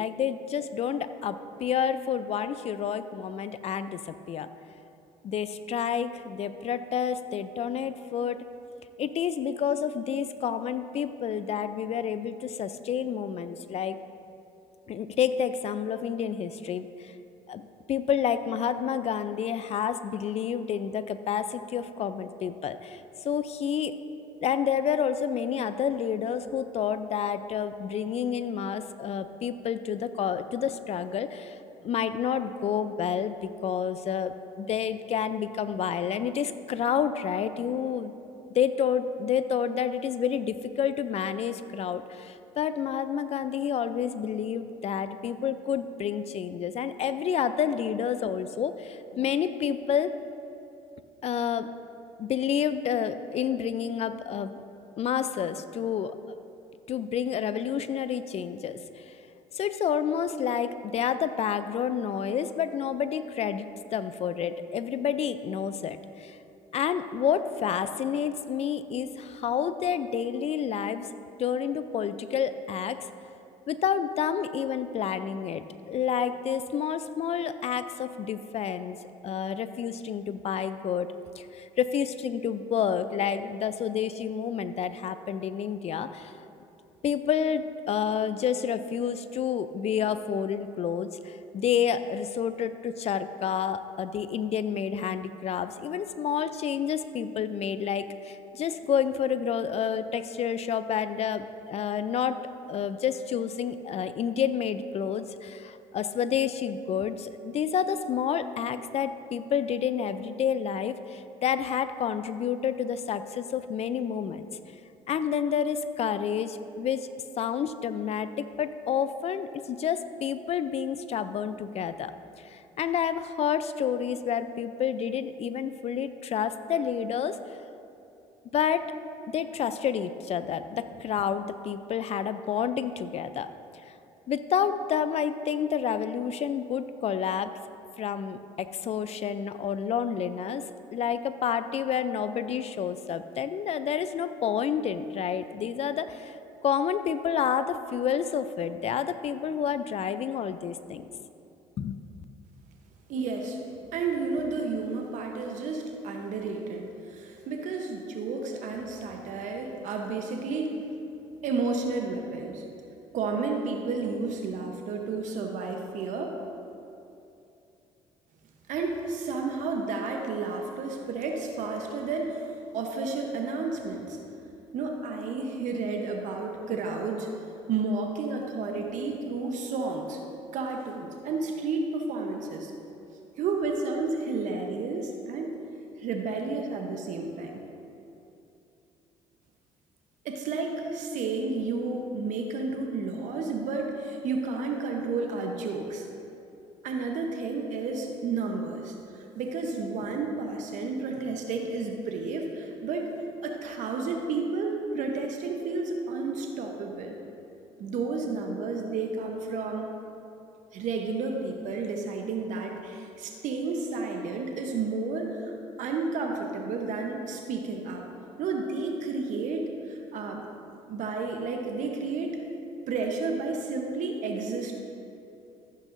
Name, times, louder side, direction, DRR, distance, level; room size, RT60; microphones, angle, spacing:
voice 1, 0.0-4.5 5.2-8.4 9.0-14.0 14.9-17.2 17.5-24.0 24.4-31.6 31.8-38.1 38.5-50.1 51.2-51.7 52.2-54.6 55.0-56.2 56.9-59.1 59.5-66.4 66.7-71.1 71.4-73.1 73.7-79.0 79.2-81.1 81.4-86.3 87.0-102.4 102.7-114.5 115.1-117.1 117.4-127.4 128.5-128.9 129.3-133.5 134.3-137.5 138.0-140.6 140.9-146.4 146.6-151.1 151.8-152.0, left 8 dB, 50° left, 13 dB, 0.5 m, -29 dB
voice 2, 153.1-153.6 153.9-160.7 161.4-162.6 163.1-166.4 168.7-174.2 174.7-180.2 180.5-182.7 183.4-185.5 186.0-187.6 190.2-196.1 196.8-203.1 203.4-207.2 207.8-209.9 210.7-215.5 215.8-218.0 218.4-220.5 220.9-222.3 222.9-224.7, right 4 dB, 65° right, 3 dB, 0.9 m, -31 dB
14.5 x 8.5 x 2.6 m, 2.7 s
supercardioid pair, 65°, 14 cm